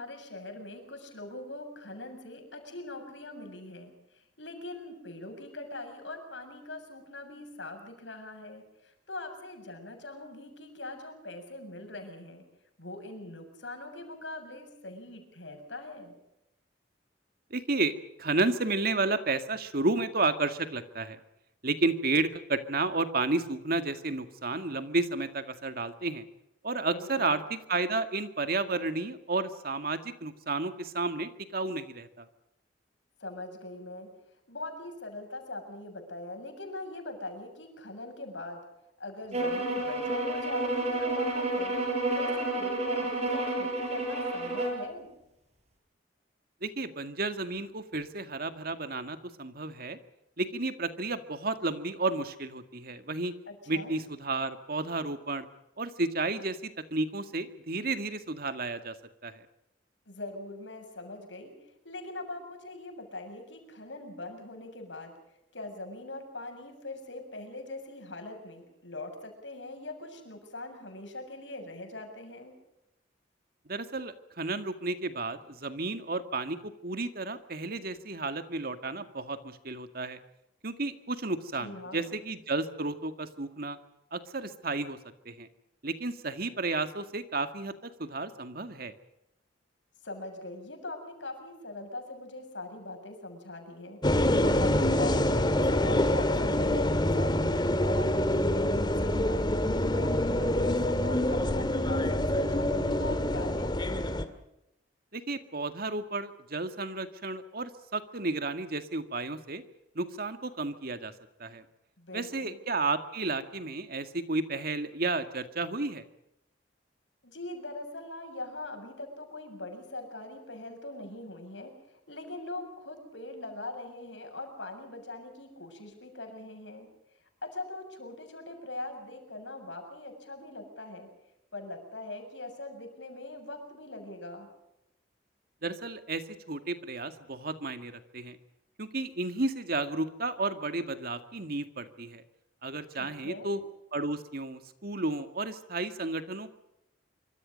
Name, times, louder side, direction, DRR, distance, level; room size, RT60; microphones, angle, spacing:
voice 1, 0.0-12.4 12.8-16.1 26.9-27.4 33.2-34.1 34.5-38.6 39.0-41.8 42.1-45.1 53.5-54.0 60.1-61.5 61.8-65.1 65.5-72.5 81.6-82.1 90.0-103.8 112.0-112.6 117.2-126.9 127.4-131.1 131.5-134.5 143.0-143.6, left 2 dB, 90° left, 5 dB, 7.1 m, -42 dB
voice 2, 17.5-21.2 21.6-26.2 26.6-32.3 46.6-50.0 50.4-53.3 53.7-55.5 55.8-58.9 59.2-59.4 73.7-80.2 80.6-83.8 84.1-85.0 85.3-85.5 85.8-89.0 105.1-109.6 110.0-111.1 111.4-111.6 112.1-116.0 135.6-138.4 138.8-142.2 142.6-143.6 143.9-146.5, right 3 dB, 55° right, 9 dB, 2.0 m, -32 dB
sound 1, 39.3-44.8, right 2 dB, 35° right, 7.9 m, -30 dB
sound 2, 94.0-104.2, left 1 dB, 25° left, 2.1 m, -26 dB
26.0 x 25.0 x 5.3 m, 0.85 s
head